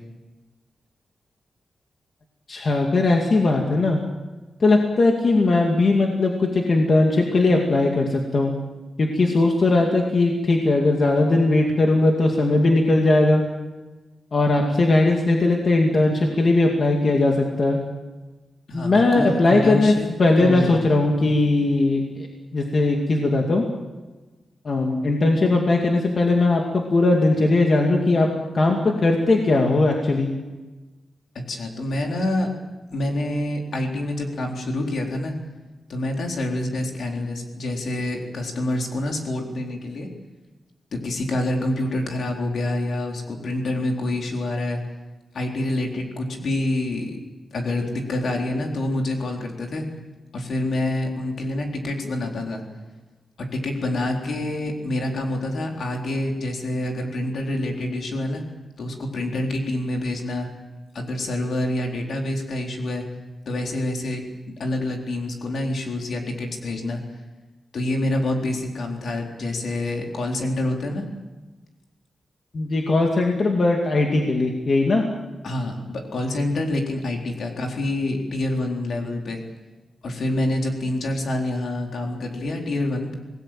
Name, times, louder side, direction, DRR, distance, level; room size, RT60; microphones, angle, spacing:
voice 1, 2.5-4.0 4.6-8.5 9.0-13.4 14.3-17.8 18.7-19.9 20.2-22.3 22.5-23.6 24.6-28.3 28.5-30.3 72.5-75.0, left 2 dB, 40° left, 1 dB, 2.3 m, -19 dB
voice 2, 18.7-20.1 20.4-20.8 21.2-21.5 31.5-32.5 32.9-35.3 35.9-40.1 40.9-44.8 45.3-47.2 47.5-49.9 50.3-52.6 53.4-58.4 58.8-60.5 60.9-63.0 63.5-64.2 64.5-67.0 67.7-71.0 75.4-79.4 80.0-83.2, left 1 dB, 60° left, 1 dB, 4.0 m, -27 dB
26.5 x 19.0 x 7.6 m, 1.2 s
wide cardioid pair, 175°, 0 cm